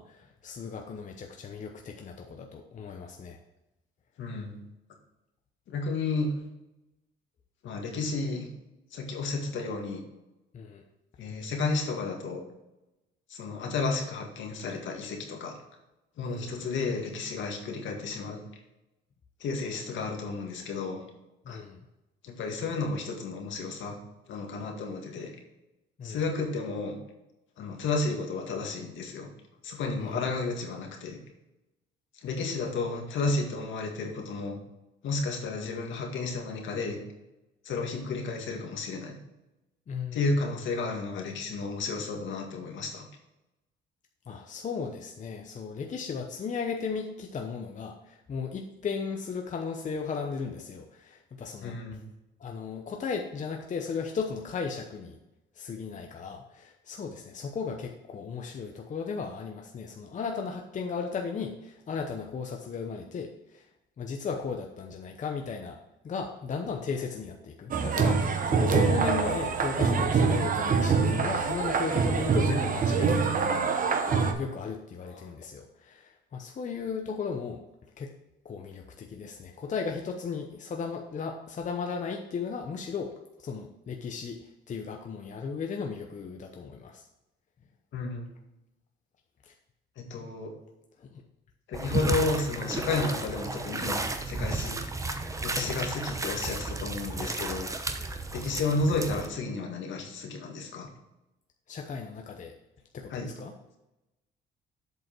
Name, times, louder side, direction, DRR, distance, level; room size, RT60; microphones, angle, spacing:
voice 1, 0.0-3.4 10.5-10.8 16.2-16.6 21.4-21.9 26.0-26.2 30.0-30.2 39.9-40.2 44.3-52.0 52.4-55.2 55.5-63.7 64.0-65.8 66.0-77.6 78.0-78.1 78.4-83.1 83.4-84.4 84.7-87.0 89.4-89.5 91.0-91.2 95.5-95.8 101.7-102.5 102.9-103.5, left 5 dB, 40° left, 3 dB, 0.8 m, -36 dB
voice 2, 4.2-4.6 5.7-6.4 7.6-8.5 8.9-10.0 11.2-12.4 13.3-15.6 16.2-18.4 19.4-21.0 21.5-21.6 22.2-24.0 24.3-25.3 26.0-27.0 27.6-29.3 29.6-31.2 32.2-34.6 35.0-37.0 37.6-39.2 40.1-43.1 51.6-52.0 75.0-75.3 87.9-88.2 90.0-90.5 91.7-94.8 95.4-97.7 98.3-100.9 103.1-103.3, left 3 dB, 65° left, 2 dB, 1.9 m, -32 dB
sound 1, 67.7-74.3, right 5 dB, 40° right, 1.1 m, -25 dB
sound 2, 91.7-99.3, right 3 dB, 15° right, 0.8 m, -33 dB
7.8 x 5.2 x 4.5 m, 0.93 s
cardioid pair, 110°, 21 cm